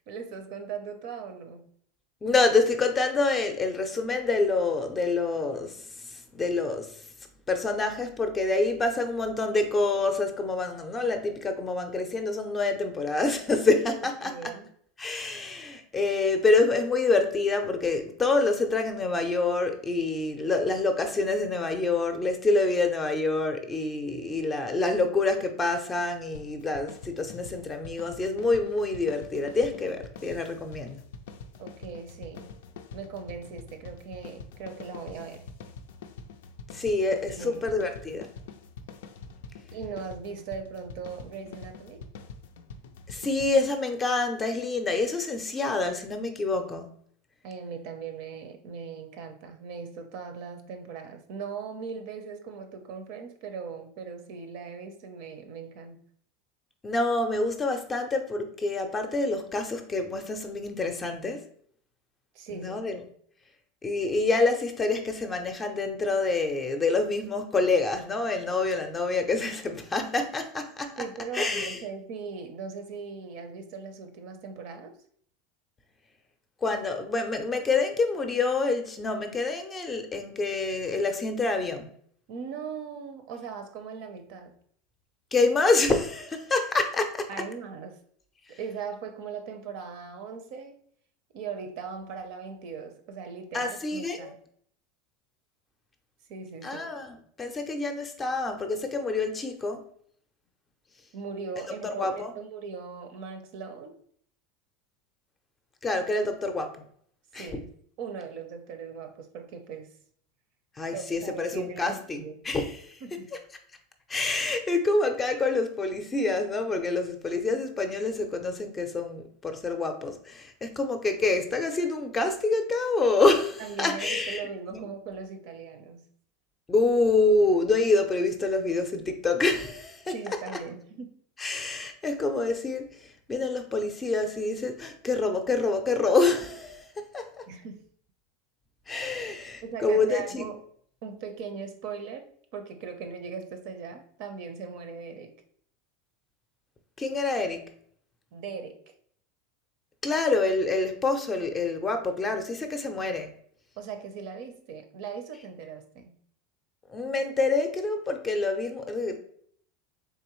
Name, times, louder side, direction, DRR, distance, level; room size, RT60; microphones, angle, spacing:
voice 1, 0.0-1.7 14.2-14.7 31.6-32.5 32.9-35.4 37.3-37.7 39.7-42.0 47.4-56.0 62.3-62.8 71.0-75.0 82.3-84.6 87.3-88.0 88.5-90.8 91.3-94.4 96.3-96.9 101.1-103.9 107.4-107.7 108.0-109.9 110.9-112.3 113.0-113.3 123.6-126.1 130.1-131.2 137.5-137.8 139.6-140.6 141.0-142.3 142.5-145.3 148.3-148.8 152.3-152.5 153.8-156.2, right 6 dB, 65° right, 7 dB, 0.6 m, -39 dB
voice 2, 2.2-7.0 7.5-14.3 15.0-31.0 36.7-38.3 43.1-46.9 56.8-61.4 62.5-63.0 63.8-71.0 71.3-71.8 76.6-81.9 85.3-87.3 93.5-94.3 96.6-99.8 101.8-102.3 105.8-106.7 107.3-107.6 110.7-113.0 114.1-124.4 124.7-124.8 126.7-130.1 130.5-130.6 131.4-137.4 138.9-140.5 147.0-147.6 150.0-153.3 156.9-159.2, left 3 dB, 20° left, 6 dB, 0.5 m, -27 dB
sound 1, 26.3-43.8, left 4 dB, 85° left, 0.4 m, -45 dB
3.7 x 3.0 x 3.0 m, 0.62 s
supercardioid pair, 130°, 0 cm